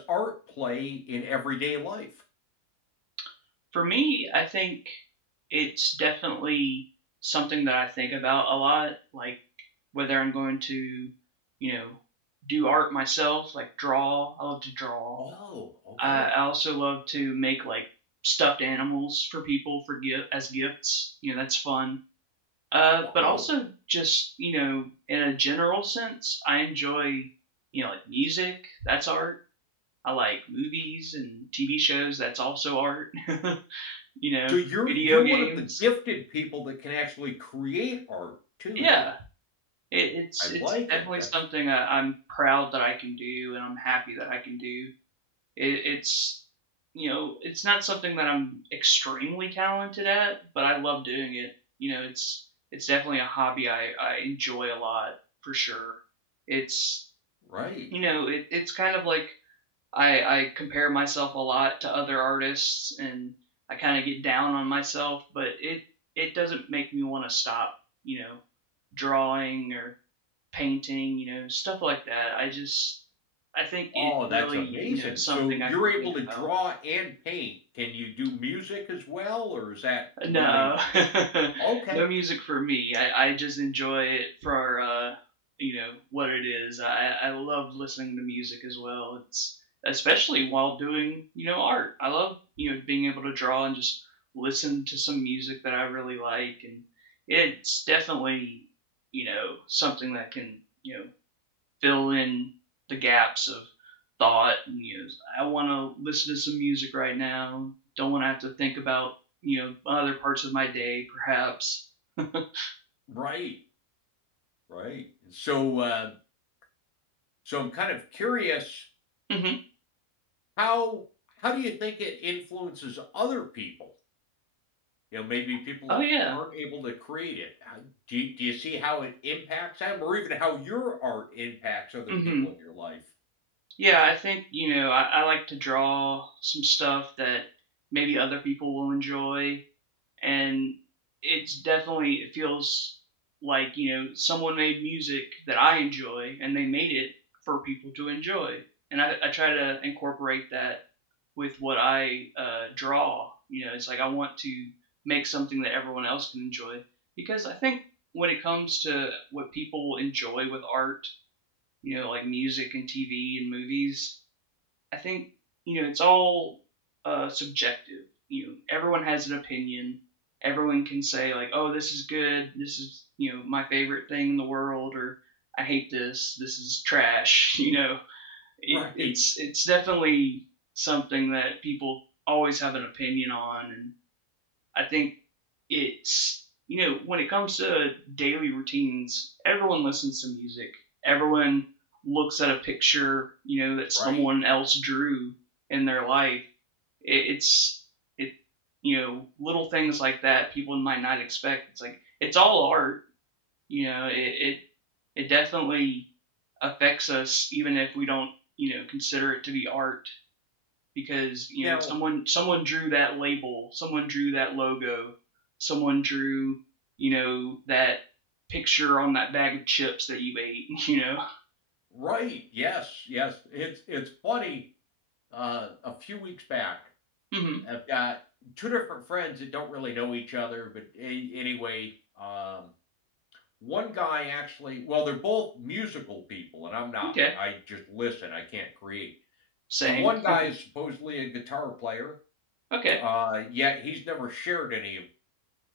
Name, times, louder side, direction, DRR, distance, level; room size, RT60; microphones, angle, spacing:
voice 1, 0.0-2.1 15.1-16.2 23.0-23.4 34.5-39.0 40.4-41.3 57.5-57.9 73.9-80.7 81.6-82.0 113.1-113.6 114.7-116.1 117.5-118.8 120.6-121.0 121.4-123.9 125.1-126.0 126.3-133.0 178.7-179.1 194.0-194.3 211.6-211.9 221.9-224.7 225.3-226.8 227.6-228.2 228.6-232.7 233.6-239.1 239.9-242.1 243.0-245.1, left 5 dB, 70° left, 4 dB, 1.2 m, -31 dB
voice 2, 3.7-5.0 5.5-6.8 7.2-9.3 9.9-11.1 11.6-12.0 12.5-15.2 16.0-17.8 18.2-22.0 22.7-27.3 27.7-29.3 30.0-34.5 34.9-35.8 38.8-39.2 39.9-40.6 40.9-44.9 45.6-46.3 46.9-51.5 51.8-52.4 52.8-55.1 55.4-56.0 56.5-57.0 57.9-59.2 59.9-63.3 63.8-65.8 66.2-67.7 68.0-68.4 68.9-69.9 70.5-72.9 73.5-75.7 76.3-76.5 80.2-85.2 85.6-89.5 89.8-93.9 94.3-96.8 97.3-98.6 99.1-100.6 100.8-101.1 101.8-102.5 102.9-103.9 104.2-109.1 109.4-111.8 112.3-112.7 119.3-119.6 125.9-126.4 132.1-132.5 133.8-137.4 137.9-139.6 140.2-140.7 141.2-142.9 143.4-147.1 147.5-148.6 148.9-150.8 151.4-154.7 155.1-156.8 157.2-157.8 158.1-161.1 161.8-164.1 164.9-165.2 165.7-166.5 167.0-168.0 168.3-169.9 170.4-175.1 175.6-180.4 180.8-181.9 182.3-183.9 184.7-185.1 185.7-186.3 186.7-190.7 191.0-191.6 192.0-195.3 195.7-196.4 197.0-197.7 198.2-198.3 198.8-201.9 202.2-202.9 203.7-204.6 205.2-206.0 206.6-208.3 208.6-210.2 211.0-215.1 215.6-216.6 217.0-218.0 218.5-221.4 227.3-227.6 237.1-237.3 239.7-240.1 242.7-243.0, right 3 dB, 60° right, 2 dB, 1.2 m, -27 dB
4.1 x 2.4 x 3.2 m, 0.29 s
omnidirectional pair, 1.6 m